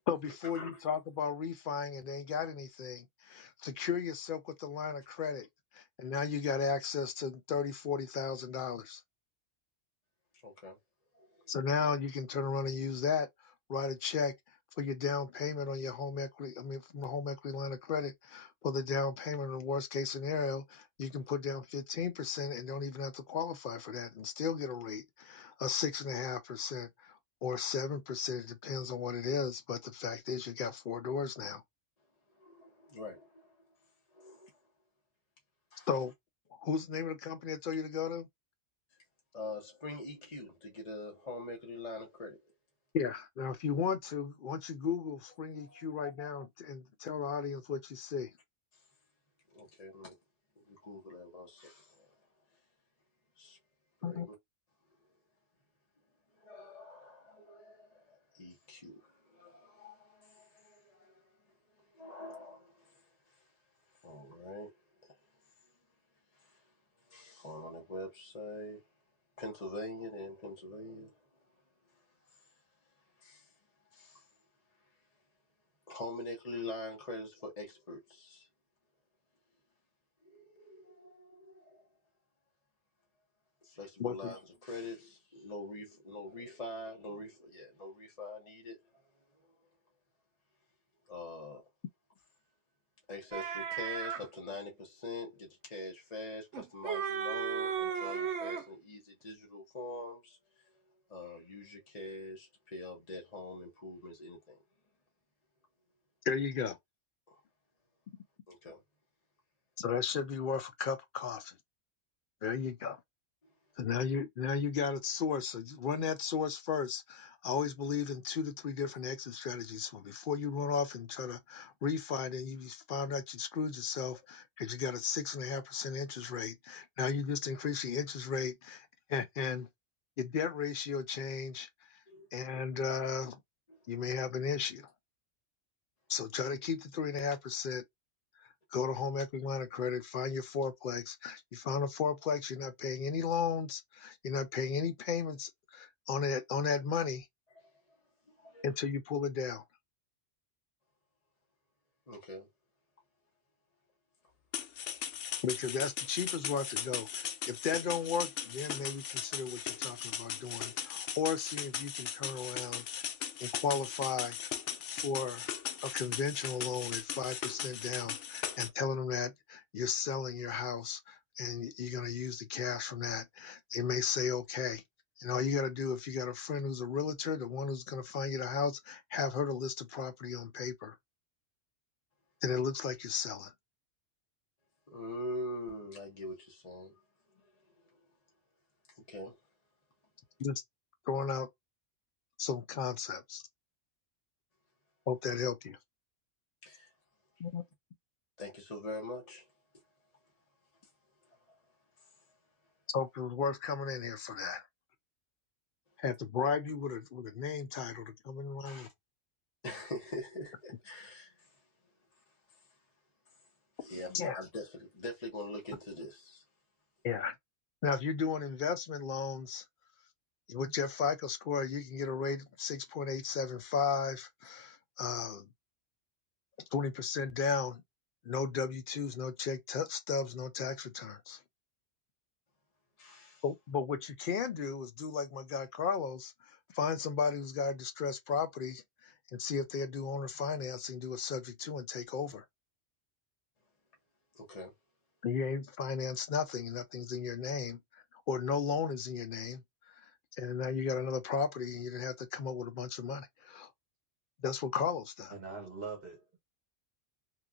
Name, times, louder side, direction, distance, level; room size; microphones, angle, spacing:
voice 1, 0.1-5.5 5.7-9.0 11.5-13.3 13.7-14.4 14.8-31.6 35.9-36.1 36.6-38.3 42.9-48.3 54.0-54.3 84.0-84.3 106.3-106.8 109.8-111.6 112.4-113.0 113.8-129.7 130.2-131.7 132.3-133.4 133.9-134.9 136.1-137.8 138.7-147.3 148.6-149.6 155.4-162.8 163.4-164.4 164.9-165.5 165.8-174.8 175.2-181.0 182.4-183.5 190.4-190.6 191.1-191.5 192.4-193.4 195.1-195.8 197.4-197.6 202.9-204.7 206.0-208.9 214.1-214.4 217.0-217.3 217.8-219.6 220.5-225.5 226.7-227.8 228.3-231.4 233.4-242.4 245.2-253.7 254.4-255.3, left 6 dB, 55° left, 0.6 m, -35 dB
voice 2, 10.4-10.8 11.1-11.5 32.4-33.5 34.1-34.5 35.7-35.9 39.3-42.4 45.6-46.0 48.7-48.8 49.5-50.2 50.7-52.1 53.4-53.6 54.0-54.3 56.4-61.3 61.9-63.0 63.3-63.4 64.0-64.7 65.0-65.1 66.3-66.6 67.1-68.8 69.4-71.2 73.2-73.5 73.9-74.3 75.9-78.5 80.2-81.9 83.6-88.8 89.4-89.5 91.1-91.7 93.1-100.4 101.1-104.6 107.3-107.4 108.5-108.8 132.1-132.3 147.6-147.7 148.4-148.7 152.1-152.5 184.9-186.9 187.4-187.5 188.9-189.4 196.6-196.9 198.4-199.5 202.0-202.1 208.7-208.9 209.6-211.5 213.8-216.4 220.6-220.7 233.0-233.4 244.3-244.7, left 2 dB, 35° left, 1.1 m, -44 dB
sound 1, 93.3-94.3 96.5-98.7, right 7 dB, 75° right, 0.9 m, -35 dB
sound 2, 154.5-168.7, left 9 dB, 80° left, 0.9 m, -38 dB
voice 3, 255.3-256.4, right 4 dB, 55° right, 1.3 m, -42 dB
3.0 x 2.4 x 2.3 m
omnidirectional pair, 1.2 m